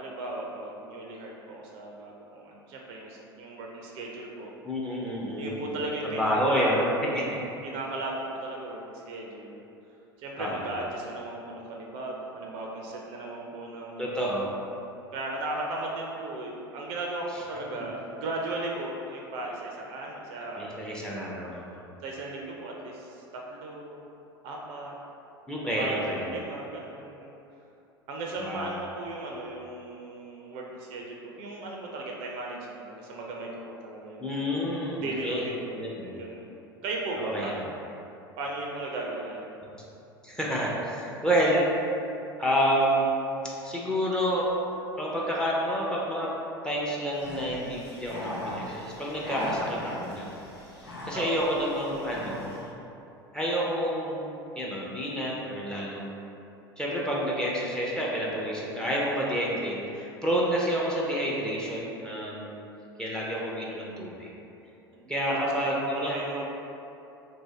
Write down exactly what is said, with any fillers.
Ano pa ako po, newly hired po ako sa bago kong ano, siyempre yung s yung working schedule po, Mm, yun po mm. talaga yung Trabaho, eh, ano? pinaka pinakakalabo po talaga working schedule. Siyempre Oo. mag-a-adjust na naman po ng panibago, panibagong set na naman po ng Totoo. kaya nakakatamad din po, eh. Ang ginagawa ko po talaga gradually po lumipat sa isang an sa Isa-isa na, 'no? sa isang linggo po at least tatlo, apat, Okey, umaabot okey. lima, gano'n. Hanggang sa maano ko Wow. po yung ano, yung working schedule ko, yung ano po talaga time management hanggang sa magamay ko po talaga yung Hmm, daily okey. routine ko, Galing. gano'n po. Kayo po ba Okey, paano okey. paano niyo po nagagawa 'yan? Well, um, siguro ang pagkaka mga pag mga times lang na hindi hindi ako nakapag-exercise 'pag nagkakasakit ako lang. Kasi Oo. ayoko namang ano, ayokong you know, dinat or lalong siyempre 'pag nag-exercise ka pinapawisan ka, ayaw mo ma-dehydrate. Prone kasi ako sa dehydration, um, kaya lagi akong umiinom ng tubig. Hmm, Kaya parehas kapag yung mga pareho naman po.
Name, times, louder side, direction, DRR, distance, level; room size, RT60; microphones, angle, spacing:
voice 1, 0.0-4.5 5.4-6.7 7.6-9.6 10.2-14.2 15.1-20.7 22.0-24.0 24.4-25.0 25.6-27.3 28.1-34.4 35.0-35.8 36.0-36.5 36.8-37.7 38.4-39.4 51.1-51.4 51.9-52.2 64.9-66.5, right 2 dB, 50° right, -1 dB, 0.5 m, -36 dB
voice 2, 4.6-5.7 6.0-7.4 10.4-10.7 14.0-14.5 20.6-21.8 25.5-26.3 28.4-28.7 34.2-36.1 37.2-37.6 40.2-41.7 42.4-43.3 43.6-44.5 44.9-46.3 46.6-50.4 51.1-52.5 53.3-56.3 56.8-62.5 63.0-64.3 65.1-66.2, equal, 5° left, -5 dB, 0.6 m, -29 dB
Impala male-Cherchant femelle, 47.1-52.7, left 1 dB, 90° left, 0.8 m, -39 dB
3.2 x 2.7 x 3.1 m, 2.8 s
figure-of-eight pair, 80°, 13 cm